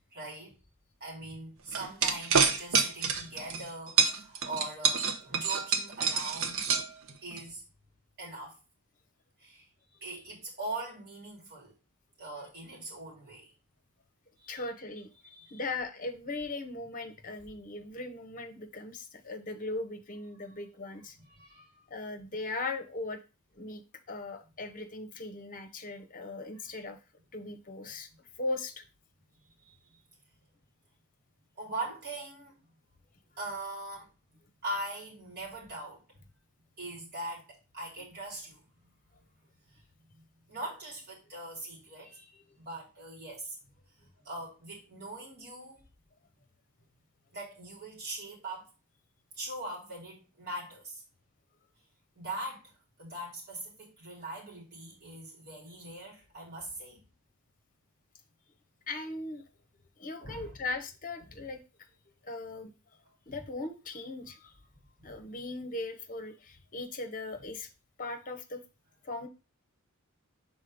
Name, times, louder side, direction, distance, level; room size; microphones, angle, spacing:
voice 1, 0.1-0.6 1.0-6.7 7.2-7.6 8.2-8.6 9.4-9.6 10.0-11.7 12.2-13.5 14.4-14.7 15.2-15.6 20.4-20.5 21.2-21.8 25.9-26.0 28.1-28.2 29.4-30.0 31.6-32.7 33.4-34.1 34.6-36.0 36.8-39.2 39.7-43.6 44.2-45.8 47.3-48.7 49.3-51.0 52.2-52.7 53.0-57.0 60.2-60.6 61.3-61.4 63.3-63.4 65.0-65.1, right 2 dB, 45° right, 3.5 m, -41 dB
sound 1, 1.7-3.6 4.0-7.4, right 5 dB, 60° right, 0.8 m, -27 dB
voice 2, 14.5-15.1 15.5-21.2 21.9-23.2 23.5-23.8 24.1-27.0 27.3-28.1 28.4-28.8 42.5-42.6 58.9-59.5 60.0-61.6 62.2-62.7 63.3-64.5 65.0-67.7 68.0-68.6 69.0-69.3, left 2 dB, 35° left, 1.0 m, -38 dB
5.6 x 4.1 x 5.0 m
head